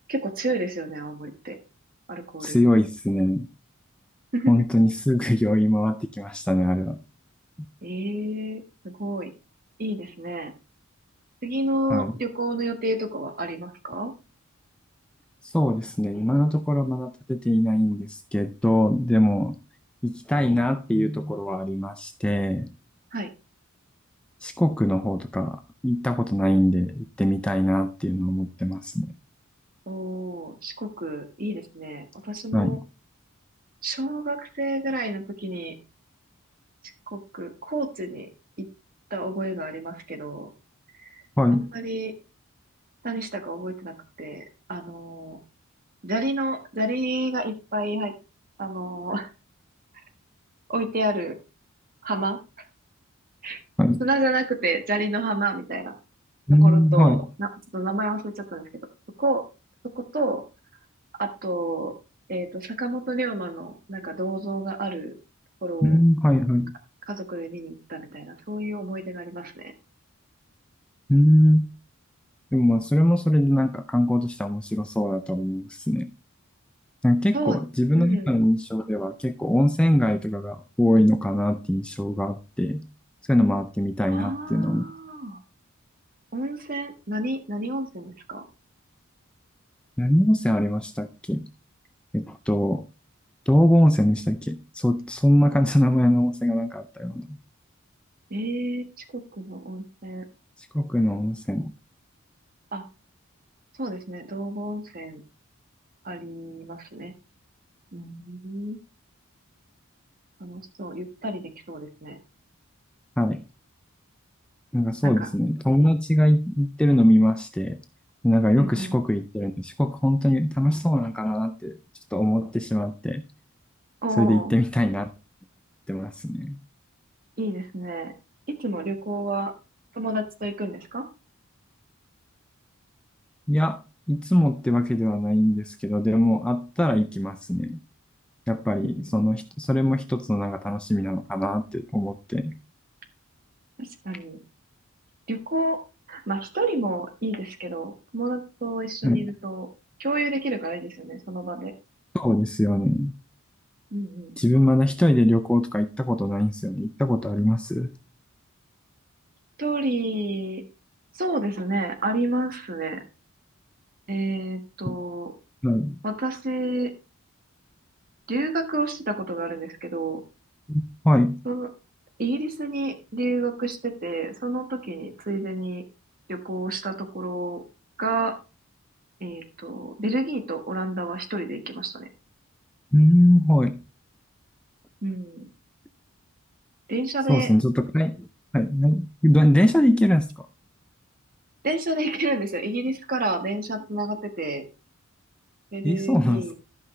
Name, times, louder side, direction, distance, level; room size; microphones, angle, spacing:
voice 1, 0.1-1.6 2.1-2.6 4.3-4.5 7.8-9.3 9.8-10.5 11.4-14.1 23.1-23.3 29.9-32.8 33.8-35.7 37.1-38.3 38.6-38.7 39.1-40.5 41.0-41.2 41.5-42.1 43.0-45.4 46.0-48.1 48.6-49.3 50.7-51.4 52.0-52.6 53.4-53.6 54.0-55.9 56.6-57.5 57.7-58.7 59.2-59.4 59.9-60.4 61.2-61.9 62.3-65.1 65.6-66.0 67.1-69.7 77.3-77.6 78.0-78.3 84.1-85.4 86.3-88.4 98.3-100.2 102.7-102.8 103.8-105.2 106.0-107.1 107.9-108.8 110.4-112.2 115.0-115.3 118.6-119.0 124.0-124.5 127.4-128.1 128.6-129.5 129.9-131.0 143.8-144.4 145.3-145.8 146.1-149.7 150.0-151.7 153.9-154.6 159.6-160.6 161.1-163.0 164.1-165.3 166.0-166.9 168.3-170.2 171.4-171.7 172.2-175.8 176.3-177.6 178.0-178.3 179.2-182.1 185.0-185.5 186.9-187.5 191.6-194.6 195.7-196.5, right 2 dB, 45° right, 1.5 m, -29 dB
voice 2, 2.4-3.5 4.5-7.0 11.9-12.1 15.4-19.6 20.0-22.7 24.4-29.1 32.5-32.8 41.4-41.7 53.8-54.0 56.5-57.2 65.8-66.7 71.1-71.7 72.5-76.1 77.0-82.8 83.3-84.8 90.0-91.5 92.1-92.8 93.5-97.4 100.7-101.7 113.2-113.4 114.7-117.8 118.2-121.8 122.1-123.2 124.2-125.1 125.9-126.6 133.5-133.8 134.1-137.8 138.5-142.5 149.0-149.3 152.1-153.1 154.4-157.9 164.9-165.0 165.6-166.0 170.7-171.4 182.9-183.8 187.3-188.3 188.5-190.5 195.8-196.5, left 1 dB, 5° left, 0.4 m, -22 dB
13.5 x 5.7 x 3.2 m
head